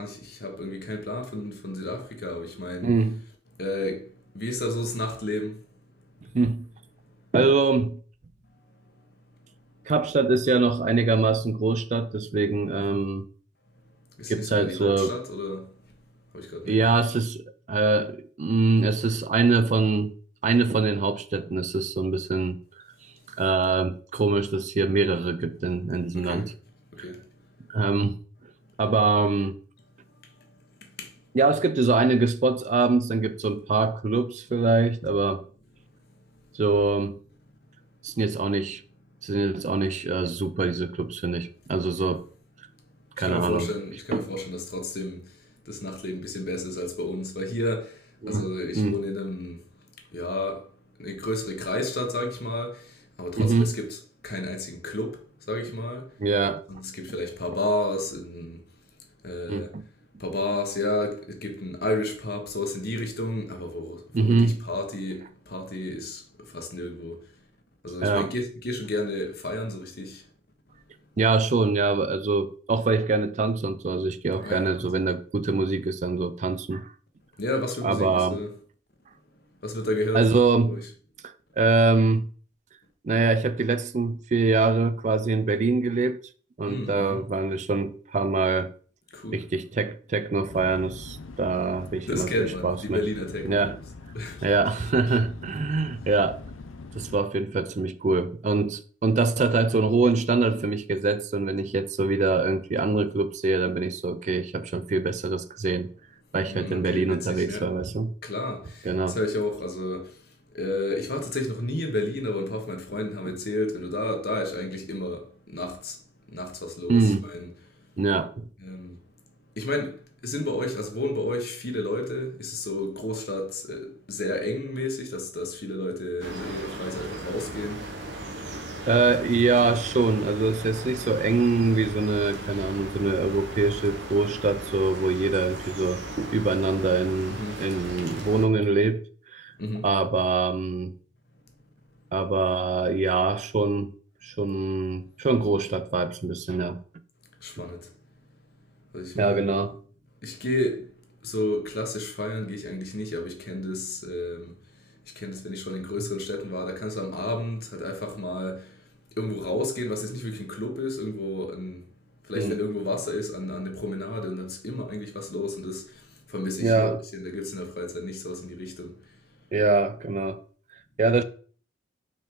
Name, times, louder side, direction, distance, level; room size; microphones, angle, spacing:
voice 1, 0.0-2.9 3.6-4.0 4.3-5.6 12.9-13.0 14.2-15.7 16.3-16.9 26.1-26.5 26.9-27.2 31.0-31.1 42.0-42.1 43.2-45.2 45.7-48.0 48.3-49.6 50.1-50.6 51.0-54.0 54.2-55.2 55.5-56.1 56.7-58.6 59.2-59.7 60.2-66.2 66.5-67.2 67.8-70.2 74.4-74.7 77.4-78.5 79.6-80.3 80.7-80.8 86.6-87.2 89.1-89.5 92.1-93.7 94.1-94.4 106.5-107.7 108.2-110.1 110.5-116.0 116.3-117.5 118.6-118.9 119.6-120.0 120.2-127.9 137.3-137.6 139.6-139.9 147.4-147.9 148.9-149.5 150.2-150.9 151.2-154.5 155.2-158.7 159.2-161.8 162.3-165.9 166.3-168.9, left 1 dB, 50° left, 1.1 m, -31 dB
voice 2, 2.8-3.2 6.3-6.7 7.3-8.0 9.9-13.3 14.3-15.1 16.7-20.1 20.4-22.6 23.4-26.5 27.7-28.2 28.8-29.6 31.3-35.4 36.5-37.2 38.0-38.8 39.2-42.2 43.2-43.7 44.1-44.3 48.2-48.5 48.7-49.0 53.4-53.7 56.2-56.6 59.5-59.8 64.1-64.6 68.0-68.3 71.2-76.9 77.8-78.4 80.1-80.8 81.6-82.3 83.0-86.2 86.6-88.7 89.3-93.0 93.4-93.8 94.4-96.4 96.9-105.9 106.3-108.1 108.8-109.2 113.3-113.4 116.9-117.3 118.0-118.5 128.9-139.0 139.3-139.5 139.8-140.9 142.1-143.9 144.2-146.8 147.6-147.7 149.1-149.8 162.4-162.6 166.6-167.0 169.5-170.4 171.0-171.2, right 3 dB, 35° right, 0.3 m, -24 dB
sound 1, 90.5-97.2, left 3 dB, 90° left, 0.6 m, -42 dB
sound 2, 126.2-138.5, right 1 dB, 65° right, 1.0 m, -37 dB
5.8 x 4.4 x 3.7 m
head